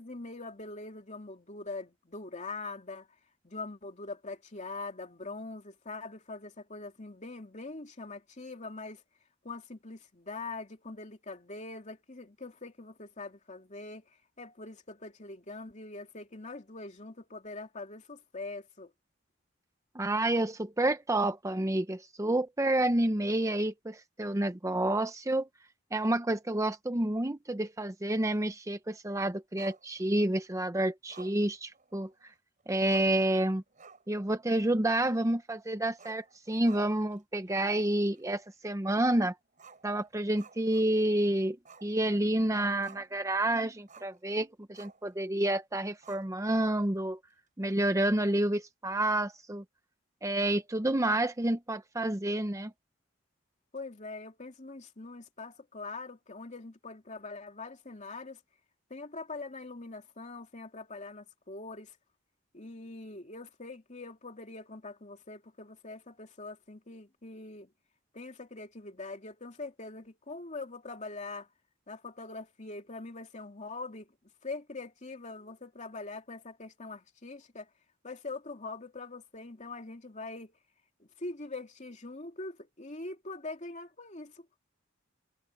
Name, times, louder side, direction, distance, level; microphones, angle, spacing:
voice 1, 0.0-3.1 3.4-9.0 9.4-14.1 14.4-18.9 53.7-58.4 58.9-62.0 62.5-67.7 68.1-71.5 71.9-74.1 74.4-77.7 78.0-80.5 81.0-84.5, left 3 dB, 35° left, 2.7 m, -43 dB
voice 2, 19.9-25.5 25.9-32.1 32.7-33.6 34.1-39.3 39.8-41.6 41.8-47.2 47.6-49.6 50.2-52.7, right 1 dB, 15° right, 0.7 m, -29 dB
Growling, 29.6-30.4 31.1-32.3 32.6-32.7 32.9-33.3 33.7-34.2 34.5-34.6 35.9-37.1 37.5-37.6 38.1-38.2 39.5-41.2 41.6-41.9 42.3-43.2 43.9-44.2 44.7-45.1 46.0-46.6, right 4 dB, 40° right, 6.8 m, -52 dB
head